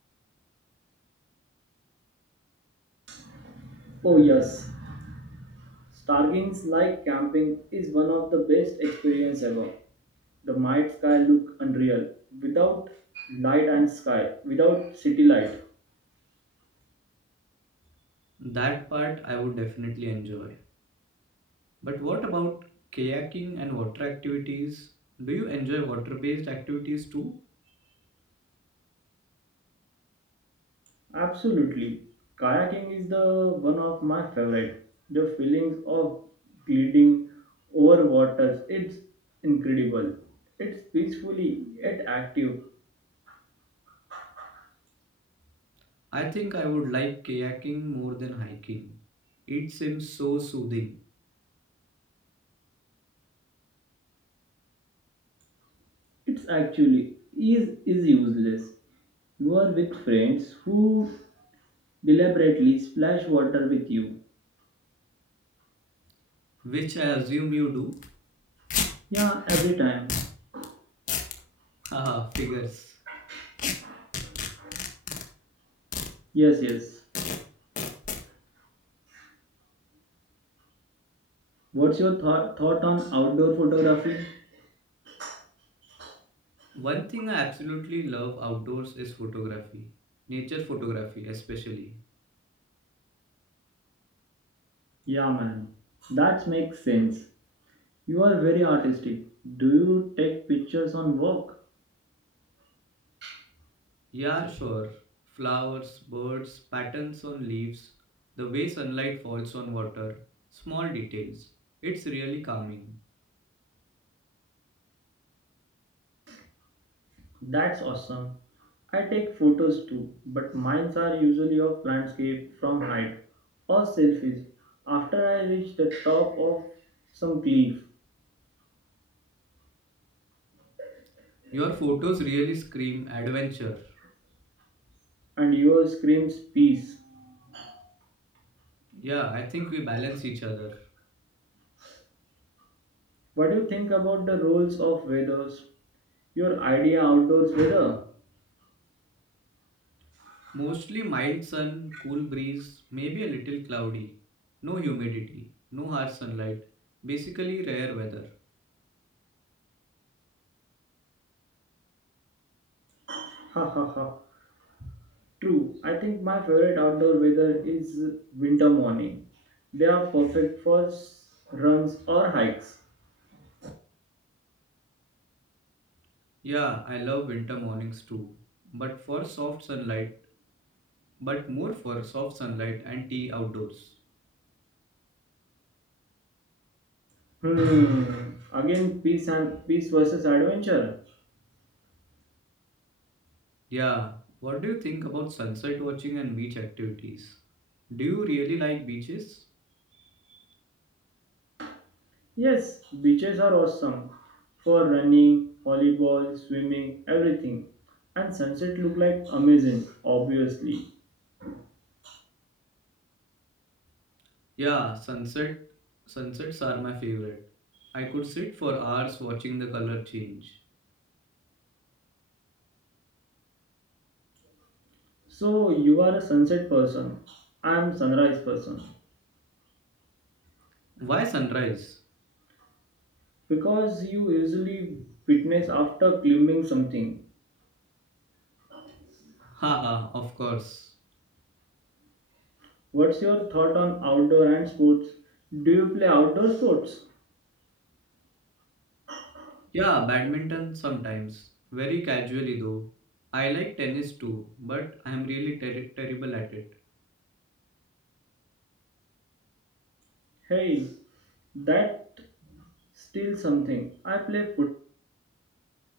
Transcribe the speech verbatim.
Oh, yes. Stargazing like camping is one of the best experience ever. The night sky look unreal without light and sky, without city light. That part I would definitely enjoy. But what about kayaking and water activities? Do you enjoy water based activities too? Absolutely. Kayaking is the one of my favorite. The feelings of gliding over waters, it's incredible. It's peacefully yet active. I think I would like kayaking more than hiking. It seems so soothing. It's actually is is useless. You are with friends who deliberately splash water with you. Which I assume you do. Yeah, every time. Haha, figures. Yes, yes. What's your thought thought on outdoor photography? One thing I absolutely love outdoors is photography. Nature photography, especially. Yeah, man. That makes sense. You are very artistic. Do you take pictures on walk? Yeah, sure. Flowers, birds, patterns on leaves, the way sunlight falls on water, small details. It's really calming. That's awesome. I take photos too, but mine are usually of landscape from height or selfies after I reach the top of some cliff. Your photos really scream adventure. And yours screams peace. Yeah, I think we balance each other. What do you think about the roles of weathers? Your idea outdoors weather? Mostly mild sun, cool breeze, maybe a little cloudy. No humidity, no harsh sunlight. Basically, rare weather. Ha ha ha. True. I think my favorite outdoor weather is winter morning. They are perfect for s- runs or hikes. Yeah, I love winter mornings too. But for soft sunlight, but more for soft sunlight and tea outdoors. Hmm. Again, peace and peace versus adventure. Yeah, what do you think about sunset watching and beach activities? Do you really like beaches? Yes, beaches are awesome for running, volleyball, swimming, everything. And sunset look like amazing, obviously. Yeah, sunset sunsets are my favorite. I could sit for hours watching the color change. So you are a sunset person. I am sunrise person. Why sunrise? Because you usually witness after climbing something. Haha, of course. What's your thought on outdoor and sports? Do you play outdoor sports? Yeah, badminton sometimes. Very casually though. I like tennis too, but I am really ter- terrible at it. Hey, that still something. I play foot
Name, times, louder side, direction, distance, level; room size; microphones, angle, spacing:
voice 1, 3.1-3.5 3.9-5.2 6.1-9.7 10.5-12.9 13.2-15.6 31.1-32.0 32.4-34.8 35.1-36.2 36.7-37.3 37.7-39.0 39.4-40.2 40.6-42.6 44.1-44.5 56.3-58.7 59.4-61.2 62.0-64.2 69.1-70.1 70.5-70.7 73.1-73.5 73.8-74.0 74.6-74.8 76.3-76.9 81.7-84.3 85.1-85.4 86.0-86.1 95.1-95.7 96.1-97.2 98.1-101.5 103.2-103.4 116.3-116.4 117.4-118.3 118.9-123.2 123.7-124.4 124.9-126.7 127.2-127.8 130.8-130.9 135.4-136.9 137.5-137.8 141.8-141.9 143.4-145.6 146.4-148.0 151.9-152.0 163.1-164.1 165.4-169.2 169.7-171.1 171.5-172.7 187.4-191.0 201.6-201.7 202.4-204.1 204.7-207.7 208.2-210.9 211.4-211.6 212.1-212.2 225.4-227.4 227.6-228.9 233.5-235.0 235.3-237.2 238.7-238.9 242.9-245.1 245.5-247.0 249.1-249.5 260.5-260.9 261.5-262.0 263.1-264.6, right 1 dB, 65° right, 2.1 m, -23 dB
voice 2, 18.4-20.5 21.8-22.5 22.9-24.9 25.2-27.3 46.1-48.9 49.5-51.0 66.6-67.9 71.8-72.9 86.7-89.8 90.3-91.9 104.1-104.9 105.4-107.9 108.4-110.2 110.5-111.5 111.8-112.9 131.5-133.8 138.9-140.7 150.5-154.1 154.6-155.4 155.7-156.6 157.0-158.2 176.4-178.3 178.7-180.1 181.2-183.9 193.7-194.1 194.4-197.3 197.9-199.4 200.3-200.4 214.6-215.6 216.1-217.4 217.9-220.5 231.0-232.0 239.5-240.9 249.7-252.8 253.3-256.6, right 2 dB, 80° right, 2.4 m, -30 dB
sound 1, 67.9-68.1 68.7-69.6 70.1-70.3 70.6-70.7 71.1-71.4 71.9-72.4 73.6-73.7 74.1-75.2 75.9-76.1 76.7-76.8 77.2-77.4 77.8-78.2, left 5 dB, 40° left, 1.7 m, -30 dB
11.5 x 9.8 x 2.5 m
head